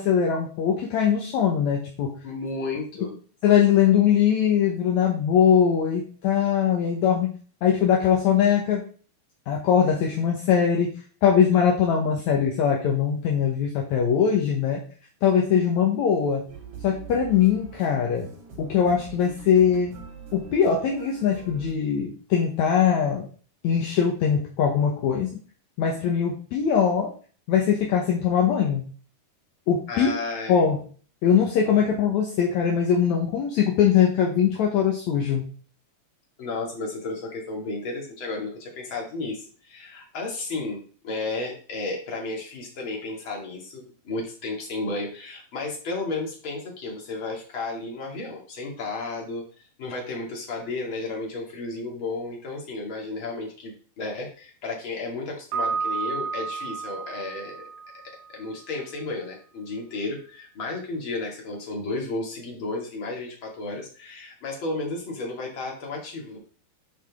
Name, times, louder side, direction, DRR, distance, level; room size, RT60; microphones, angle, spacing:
voice 1, 0.0-2.2 3.4-7.3 7.6-8.8 9.5-10.9 11.2-14.8 15.2-16.5 16.8-18.3 18.6-19.9 20.3-23.3 23.6-25.3 25.8-27.1 27.5-28.9 29.7-30.1 30.5-30.8 31.2-35.5, left 8 dB, 65° left, 0 dB, 1.9 m, -21 dB
voice 2, 2.2-3.2 29.9-30.6 31.8-31.9 36.4-49.4 49.8-57.6 58.0-66.4, left 3 dB, 35° left, -1 dB, 2.7 m, -33 dB
ghost house, 16.5-21.7, right 6 dB, 85° right, 4.6 m, -43 dB
Piano, 55.5-58.4, right 5 dB, 65° right, 4.0 m, -31 dB
11.5 x 4.9 x 3.6 m, 0.41 s
omnidirectional pair, 4.6 m